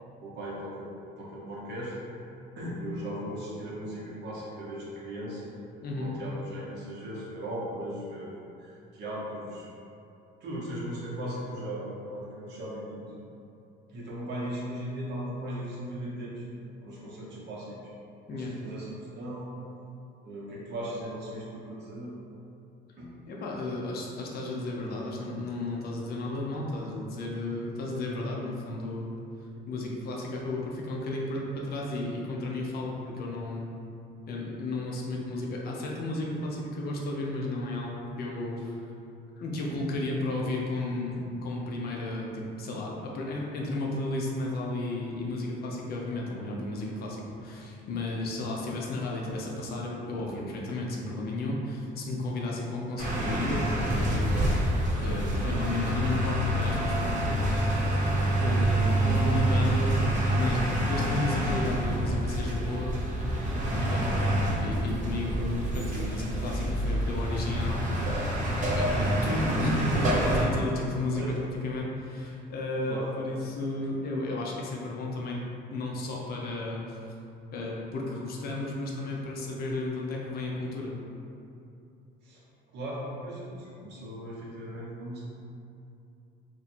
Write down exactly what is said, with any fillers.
Opa, toca, toca-me orquestra. Eu já vou assistir a música clássica desde criança, ao Uhum. teatro já imensas vezes, ver óperas, ver eh, teatros, tudo o que seja música clássica, eu já praticamente já vi tudo. E então o meu pai diz que hoje em dia está um pouco mais difícil de ir a bilhetes para os concertos clássicos. Não sei Yeah. se tens essa noção, eh, o que é que tu achas em relação a isto que eu estou a dizer? Epá, eh, acho, acho que estás a dizer a verdade. Acho que não, não, não estás a dizer nada de mal. Estás a dizer, eh, estás a dizer a verdade. No fundo, a música clássica acabou por ficar um bocadinho para para trás e, e contra mim falo porque eu não, eu não ouço muito música. Há certa música clássica que eu gosto de ouvir, mas não é algo que eu, que eu colocaria para ouvir como, como primeira, tipo, sei lá, a pr- en- entre uma playlist de metal e, e música clássica, eu ouvi metal, eu ouvi música clássica. Mas, sei lá, se estivesse na rádio e estivesse a passar, eu, eu ouvia perfeitamente, sem problema nenhum. Se me convidassem para um concerto, eu iria. Eh, eu não, não me importo com com uma banda, mas gosto de música, a música seja boa. E, e comigo, pronto, a música clássica foi o que deu origem a todo tipo de música, praticamente. Uh, Claro. por isso, eu, eu acho que é sempre bom também, não só para uh, porque gostamos, mas também para saber de onde é que vem a cultura. Claro, pois a música começou efetivamente na música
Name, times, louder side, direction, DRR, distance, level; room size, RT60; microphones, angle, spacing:
voice 1, 0.2-0.9 1.2-2.1 2.6-5.5 5.9-9.6 10.4-13.1 13.9-16.5 16.8-17.8 18.3-19.6 20.2-22.1 23.0-23.1 49.2-49.3 64.0-64.2 71.1-71.3 72.8-73.1 73.8-73.9 82.2-82.4 82.7-85.2, right 1 dB, 60° right, -6 dB, 1.0 m, -38 dB
voice 2, 5.8-6.1 18.3-18.6 23.3-29.1 29.7-33.7 34.3-38.8 39.4-54.7 55.0-57.9 58.4-60.0 60.3-63.0 63.7-68.2 68.7-71.2 71.6-77.0 77.5-80.9, left 2 dB, 50° left, -2 dB, 0.6 m, -33 dB
sound 1, 53.0-70.5, right 1 dB, 40° right, 0.7 m, -27 dB
2.7 x 2.5 x 4.2 m, 2.7 s
cardioid pair, 140°, 20 cm